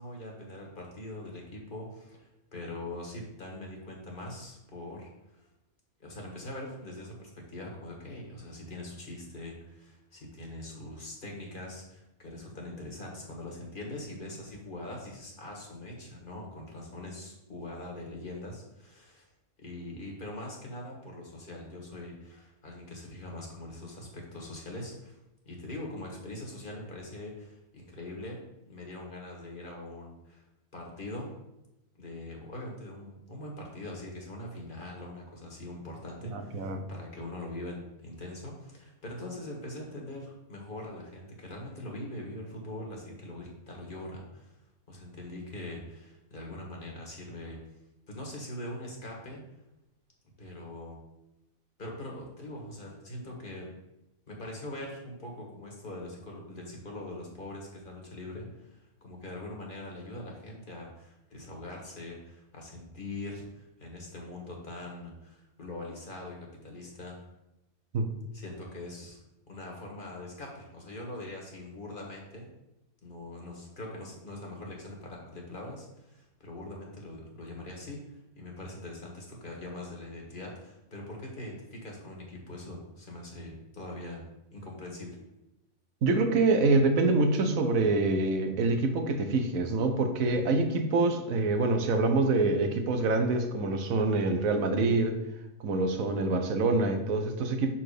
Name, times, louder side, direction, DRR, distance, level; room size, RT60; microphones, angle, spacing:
voice 1, 0.0-5.5 6.0-19.3 19.6-25.2 25.4-28.4 28.7-30.4 30.7-31.3 31.9-44.5 44.9-47.6 48.1-49.4 50.4-51.0 51.8-53.7 54.3-67.2 68.3-69.2 69.5-72.5 73.0-84.3 84.5-85.2, left 1 dB, 40° left, -1 dB, 1.7 m, -42 dB
voice 2, 36.3-36.8 67.9-68.1 86.0-95.2 95.6-97.7, right 3 dB, 85° right, 6 dB, 1.3 m, -26 dB
6.2 x 4.4 x 4.9 m, 0.91 s
omnidirectional pair, 1.4 m